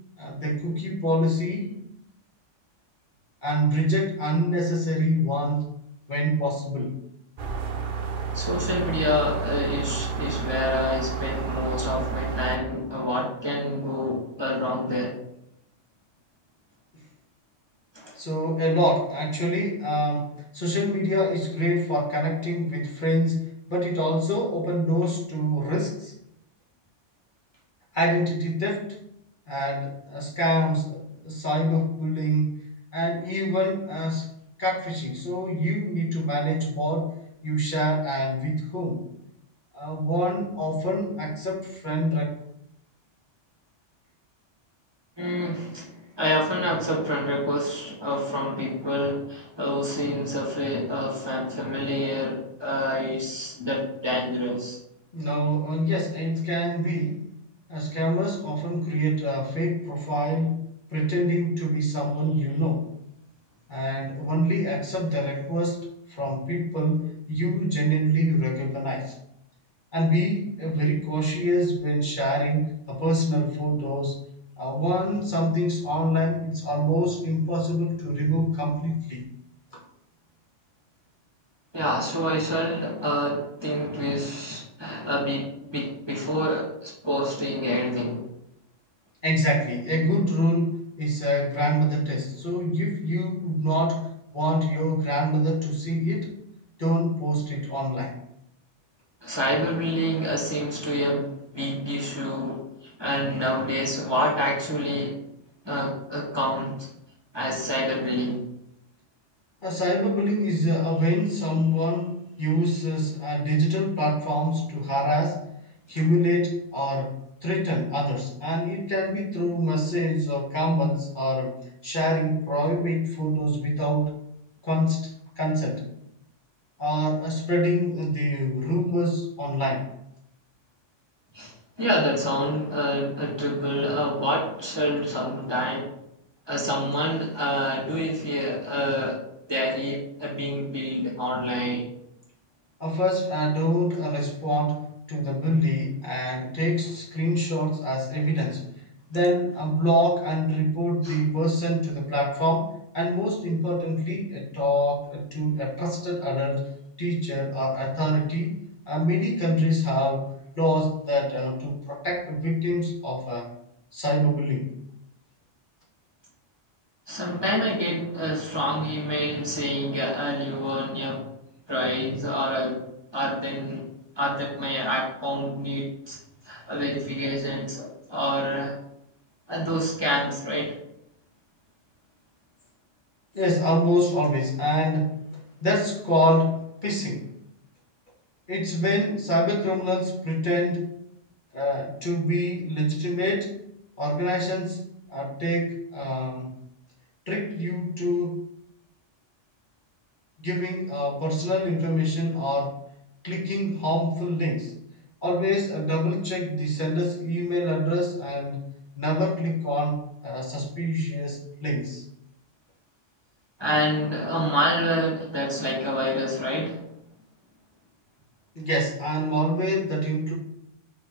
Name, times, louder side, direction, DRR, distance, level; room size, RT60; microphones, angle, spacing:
voice 1, 0.2-1.7 3.4-5.7 6.1-7.0 18.1-26.1 27.9-29.0 29.5-32.5 32.9-34.3 34.6-37.1 37.4-39.0 39.7-42.3 55.1-57.2 57.7-60.6 60.9-62.9 63.7-65.8 66.1-69.1 69.9-74.1 74.6-79.3 89.2-96.3 96.8-98.1 109.6-115.5 115.9-124.1 124.6-125.1 125.4-125.8 126.8-129.8 142.8-148.7 149.1-156.6 157.0-158.6 158.9-163.5 163.9-164.7 183.3-187.3 188.5-190.9 191.5-193.6 194.0-194.8 195.1-196.6 197.3-198.4 200.4-202.7 203.2-204.7 205.2-208.6 209.0-212.0 218.5-220.3, equal, 45° left, -3 dB, 1.6 m, -25 dB
sound 1, 7.4-12.6, right 6 dB, 50° right, 0.9 m, -30 dB
voice 2, 8.3-15.2 17.9-18.2 45.2-54.8 81.7-88.2 99.2-105.2 105.6-106.9 107.3-108.4 131.3-135.9 136.5-139.2 139.5-141.8 151.0-151.2 167.1-171.3 171.7-172.8 173.1-173.9 174.2-176.2 176.4-178.8 179.5-180.8 213.6-216.8, equal, 20° right, -3 dB, 1.8 m, -27 dB
4.7 x 4.6 x 5.4 m, 0.77 s
omnidirectional pair, 1.2 m